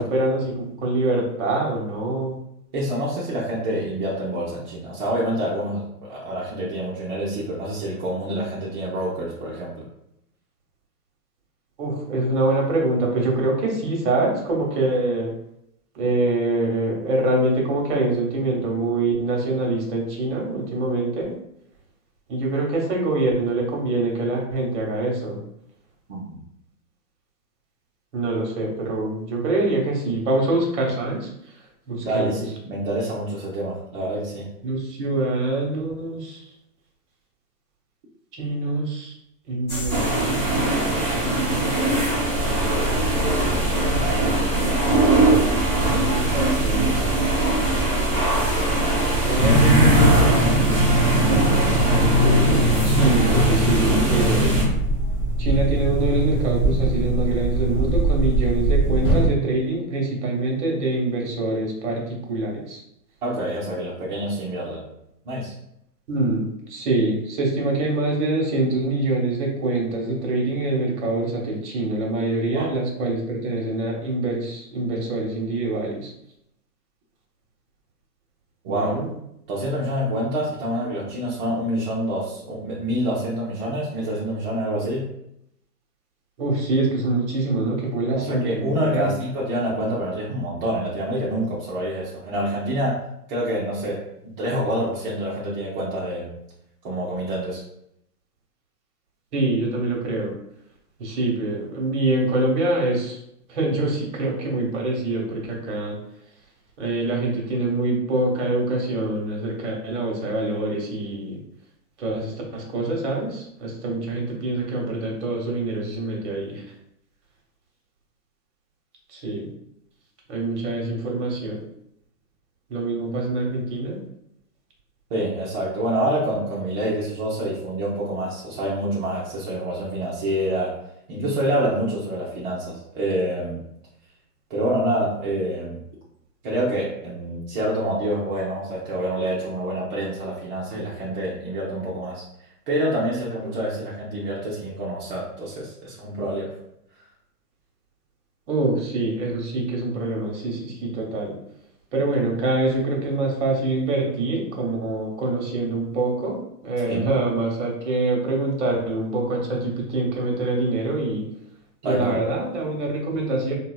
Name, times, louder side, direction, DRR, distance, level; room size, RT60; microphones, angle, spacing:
voice 1, 0.0-2.4 11.8-15.3 15.9-21.3 22.3-25.4 28.1-31.3 31.9-32.3 34.6-36.4 38.3-39.1 39.5-40.0 40.3-40.6 41.3-41.9 45.1-47.2 49.3-50.5 52.8-54.7 55.4-62.8 66.1-76.1 78.7-79.1 86.4-89.1 99.3-100.3 101.0-103.2 103.5-106.0 106.8-111.4 112.0-116.6 119.1-119.5 120.3-121.6 122.7-124.0 148.5-151.3 151.9-161.3 161.8-163.5, right 2 dB, 50° right, -1 dB, 1.1 m, -25 dB
voice 2, 2.7-9.8 26.1-26.4 32.0-34.5 63.2-64.8 65.3-65.5 72.5-72.7 78.6-78.9 79.5-85.1 88.2-93.0 93.3-96.3 96.8-97.6 125.1-130.7 131.1-133.6 134.5-135.8 136.4-142.2 142.7-146.5 156.8-157.1 161.8-162.2, right 1 dB, 30° right, -6 dB, 0.5 m, -27 dB
sound 1, 39.7-59.3, right 2 dB, 20° left, 0.4 m, -25 dB
sound 2, 39.9-54.6, right 1 dB, 10° right, 1.1 m, -20 dB
3.9 x 2.1 x 2.4 m, 0.78 s
hypercardioid pair, 135°, 47 cm